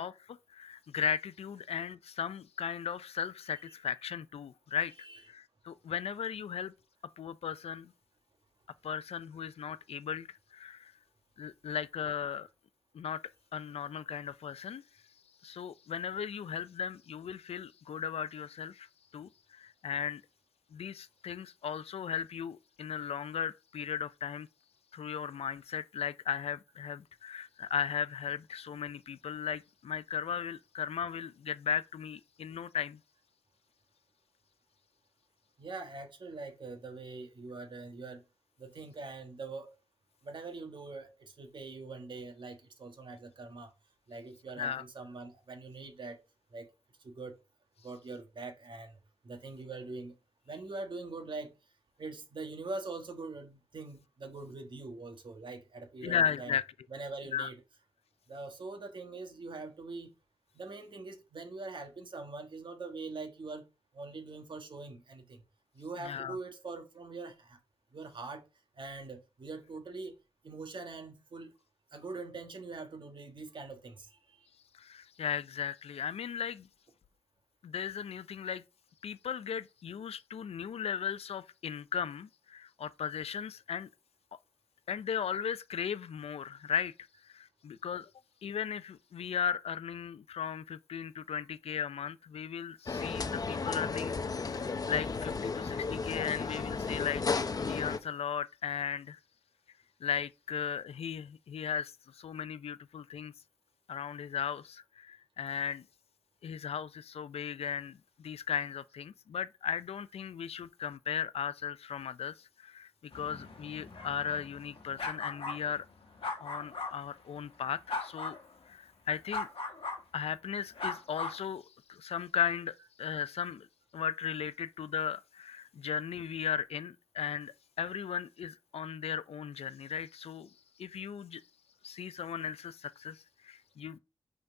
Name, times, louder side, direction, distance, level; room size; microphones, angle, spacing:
voice 1, 0.0-4.9 5.3-6.7 7.0-7.9 8.8-10.9 11.4-12.5 12.9-13.2 13.5-14.8 15.4-18.9 19.1-20.2 20.7-24.5 24.9-33.0 44.6-44.8 56.0-56.6 57.3-57.5 66.0-66.4 74.7-76.7 77.6-78.6 79.0-83.9 84.9-86.9 87.2-88.1 88.4-97.2 97.6-99.2 100.0-103.3 103.9-105.8 106.4-112.9 113.1-115.8 116.4-118.4 118.7-119.5 120.1-123.7 123.9-130.5 130.8-131.4 131.8-134.0, left 8 dB, 80° left, 0.5 m, -36 dB
voice 2, 35.6-38.2 38.6-39.7 40.2-43.7 44.1-46.2 46.5-46.7 47.0-47.4 47.8-50.2 50.5-51.5 52.0-56.5 56.9-57.6 58.3-60.1 60.5-63.7 63.9-65.4 65.7-67.6 67.9-68.4 68.7-70.2 70.4-71.5 71.9-74.5, right 3 dB, 50° right, 1.4 m, -43 dB
sound 1, 92.9-98.0, left 4 dB, 35° left, 0.6 m, -34 dB
sound 2, 113.1-116.9 117.9-118.4 119.3-120.0 120.8-121.4, left 3 dB, 60° left, 1.4 m, -39 dB
5.8 x 4.0 x 5.3 m
wide cardioid pair, 125°, 10 cm